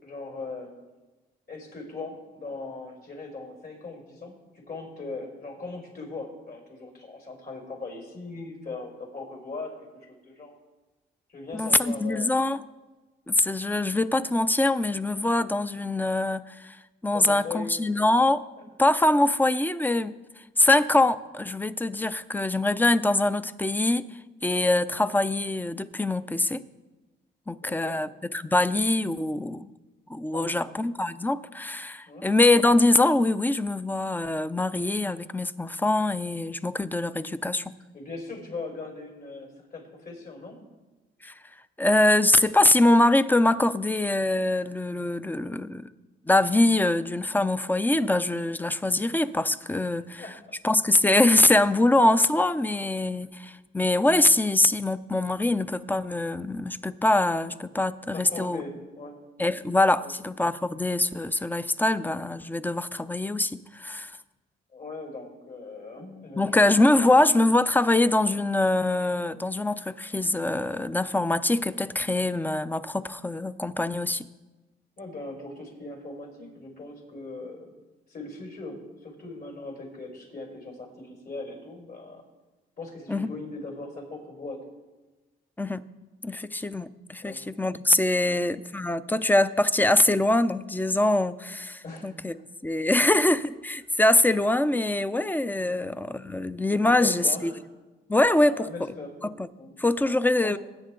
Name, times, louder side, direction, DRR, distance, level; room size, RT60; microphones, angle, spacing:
voice 1, 0.0-0.7 1.5-4.4 4.7-10.5 11.3-12.3 17.1-17.7 27.6-28.0 30.3-30.8 32.1-32.3 37.9-40.6 50.2-50.4 58.1-59.2 60.0-60.1 64.7-67.1 75.0-77.7 78.1-82.2 82.8-84.6 87.2-87.4 88.2-88.4 91.8-92.4 95.6-95.8 96.8-97.6 98.4-99.1 99.6-99.7 100.4-100.6, left 3 dB, 50° left, -1 dB, 5.3 m, -39 dB
voice 2, 11.5-12.6 13.3-16.8 17.0-18.4 18.8-20.1 20.6-24.0 24.4-26.6 27.5-29.7 30.1-37.6 41.2-41.3 41.8-45.8 46.3-50.3 50.6-58.6 59.4-64.2 66.4-74.3 83.1-83.3 85.6-85.8 86.2-92.3 92.6-97.5 98.1-98.7 99.2-99.5 99.8-100.6, left 2 dB, 10° left, 14 dB, 0.5 m, -23 dB
20.0 x 9.6 x 3.9 m, 1.2 s
cardioid pair, 90°, 20 cm